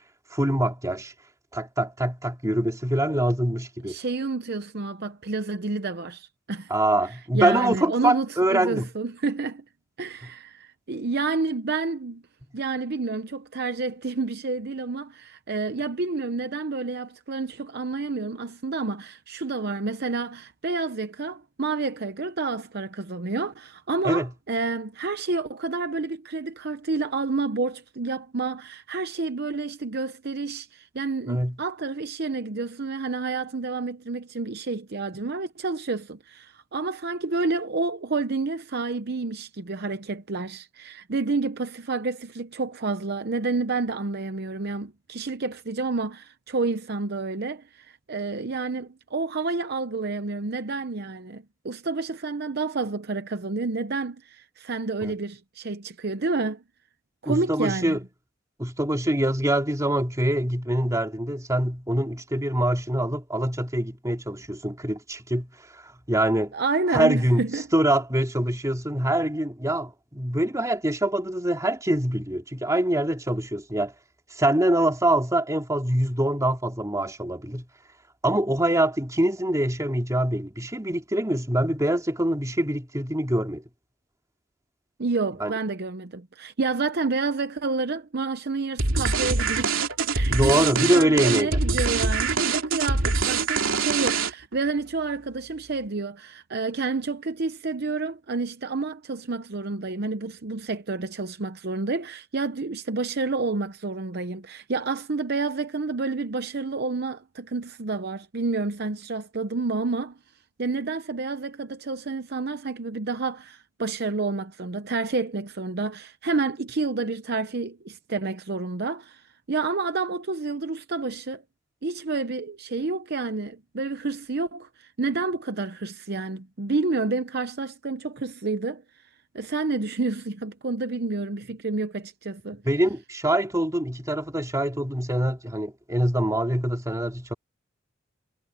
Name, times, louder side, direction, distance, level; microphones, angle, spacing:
voice 1, 0.3-1.1 1.5-4.0 6.7-8.9 24.0-24.3 31.3-31.6 55.0-55.2 57.2-58.0 58.6-66.5 66.9-67.4 67.7-73.9 74.3-77.6 78.2-83.6 85.4-85.5 90.3-91.6 132.6-137.3, right 1 dB, 15° right, 3.5 m, -24 dB
voice 2, 3.8-6.7 7.1-9.6 10.0-12.2 12.5-56.6 57.2-58.0 66.5-67.7 85.0-110.2 110.6-121.4 121.8-128.8 129.3-132.6, right 3 dB, 50° right, 0.8 m, -29 dB
sound 1, 88.8-94.5, right 4 dB, 80° right, 2.8 m, -24 dB
head